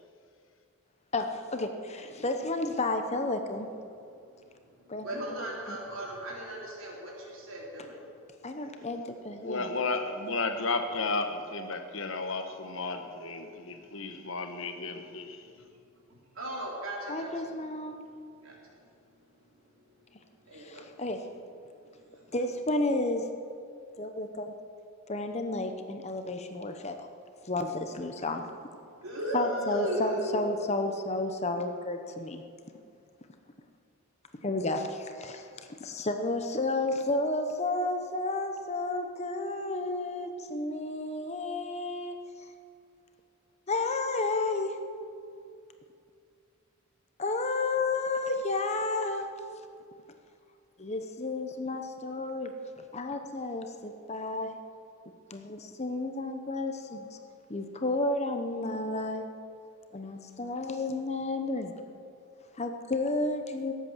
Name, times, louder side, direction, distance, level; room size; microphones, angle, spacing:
voice 1, 1.1-3.7 4.9-5.1 5.7-5.8 8.4-9.7 17.1-17.9 20.6-21.2 22.3-23.3 24.0-24.5 25.1-27.1 27.4-28.4 29.3-32.4 34.4-42.5 43.7-44.8 47.2-49.3 50.8-52.5 52.9-54.6 55.3-57.2 57.5-59.3 59.9-61.7 62.5-63.7, left 2 dB, 30° left, 0.8 m, -32 dB
voice 2, 3.9-8.0 15.5-15.6 15.9-21.0 21.6-22.4 28.8-30.5, right 1 dB, 65° right, 3.8 m, -38 dB
voice 3, 9.4-15.5, left 3 dB, 60° left, 1.3 m, -33 dB
18.0 x 8.2 x 7.4 m
head